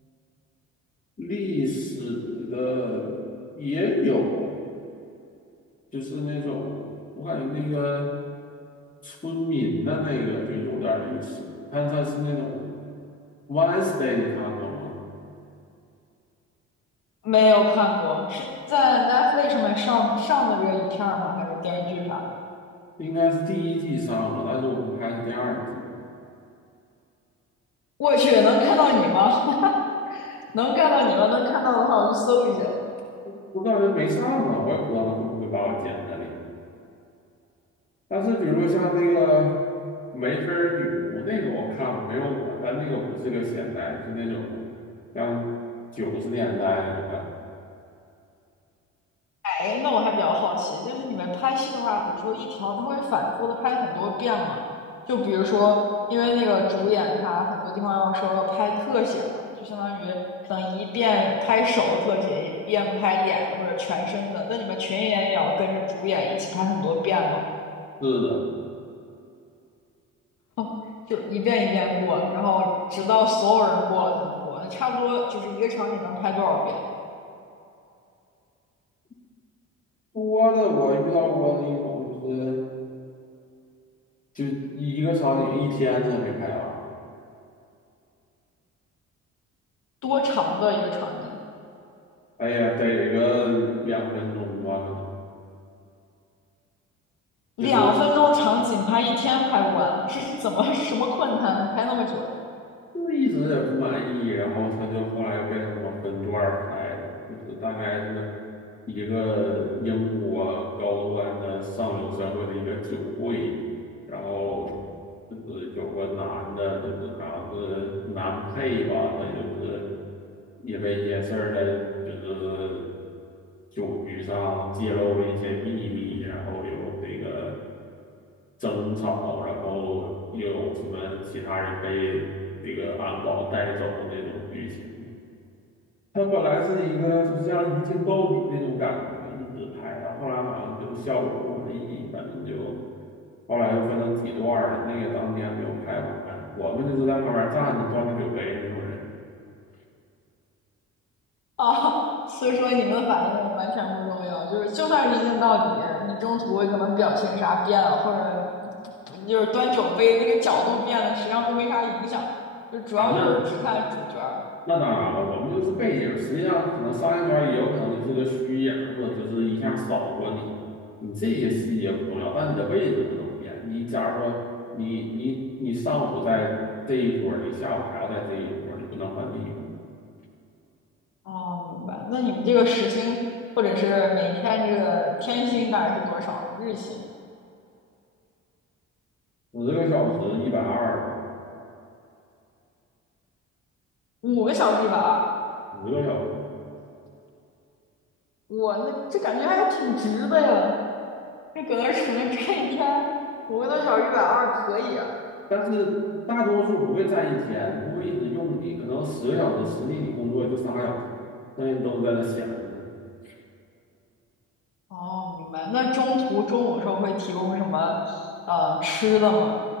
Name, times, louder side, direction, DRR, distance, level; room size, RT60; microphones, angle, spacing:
voice 1, 1.2-4.6 5.9-6.9 7.2-8.1 9.0-12.7 13.5-15.0 23.0-26.0 33.2-36.4 38.1-39.6 40.1-44.7 45.1-45.5 46.0-47.3 68.0-68.5 80.1-82.6 84.4-86.9 92.4-95.1 97.6-98.0 102.9-108.3 108.9-113.6 114.1-114.7 115.3-119.9 120.6-122.9 123.8-127.6 128.6-132.3 132.6-135.1 136.1-142.8 143.5-149.1 163.0-163.4 164.7-170.5 171.0-174.4 174.7-176.6 176.9-179.6 189.5-191.2 195.7-196.5 205.5-206.0 206.3-211.2 211.6-212.8, left 2 dB, 25° left, -1 dB, 2.2 m, -26 dB
voice 2, 17.2-22.3 28.0-29.8 30.1-32.8 49.4-54.6 55.1-55.8 56.1-60.2 60.5-67.4 70.6-70.7 71.1-76.8 90.0-91.4 97.6-102.2 151.6-158.7 159.1-162.3 162.7-164.4 181.3-183.2 183.6-187.0 194.2-195.2 198.5-200.7 201.5-203.0 203.5-205.1 214.9-219.6, left 5 dB, 75° left, 1 dB, 1.3 m, -23 dB
16.0 x 12.0 x 2.8 m, 2.5 s
cardioid pair, 90°, 30 cm